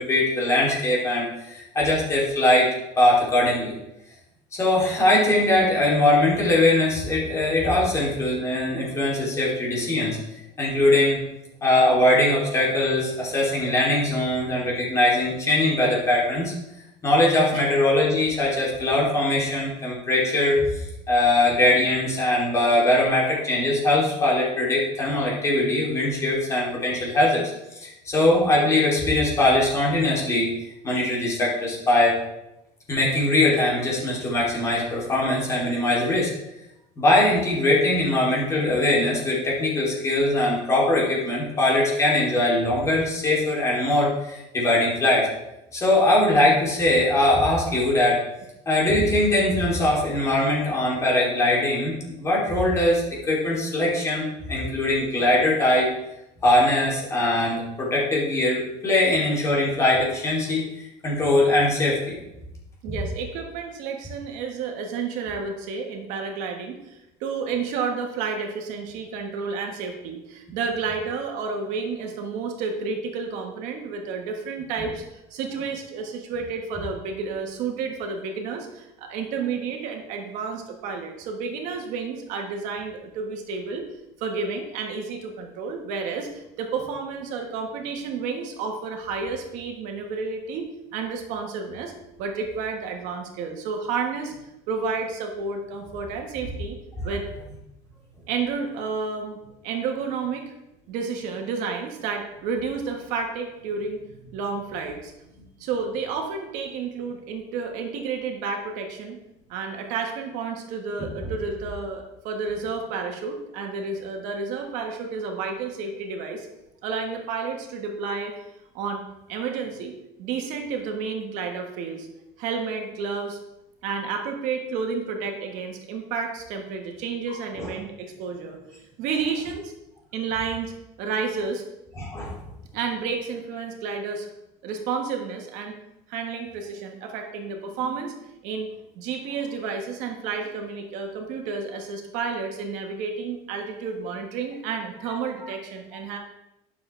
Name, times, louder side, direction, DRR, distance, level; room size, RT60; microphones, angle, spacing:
voice 1, 0.0-2.7 3.0-3.7 4.5-10.2 10.6-11.2 11.6-16.5 17.0-27.5 27.8-30.5 30.8-32.2 32.9-36.3 37.0-45.3 45.7-48.2 48.6-55.9 56.4-60.6 61.0-62.2 62.9-63.0 111.0-111.1 127.6-127.7 132.0-132.3 145.4-145.5, left 1 dB, 25° left, -5 dB, 3.0 m, -21 dB
voice 2, 62.8-83.8 84.2-90.7 90.9-91.9 92.2-94.3 94.7-96.8 97.0-97.2 98.3-100.4 100.9-104.0 104.3-105.1 105.6-109.2 109.5-116.5 116.8-118.4 118.7-119.0 119.3-122.1 122.4-123.4 123.8-129.7 130.1-130.7 131.0-131.6 132.7-134.3 134.6-135.8 136.1-138.1 138.4-146.2, right 5 dB, 75° right, 3 dB, 1.5 m, -31 dB
11.5 x 6.9 x 3.3 m, 0.90 s
cardioid pair, 155°, 13 cm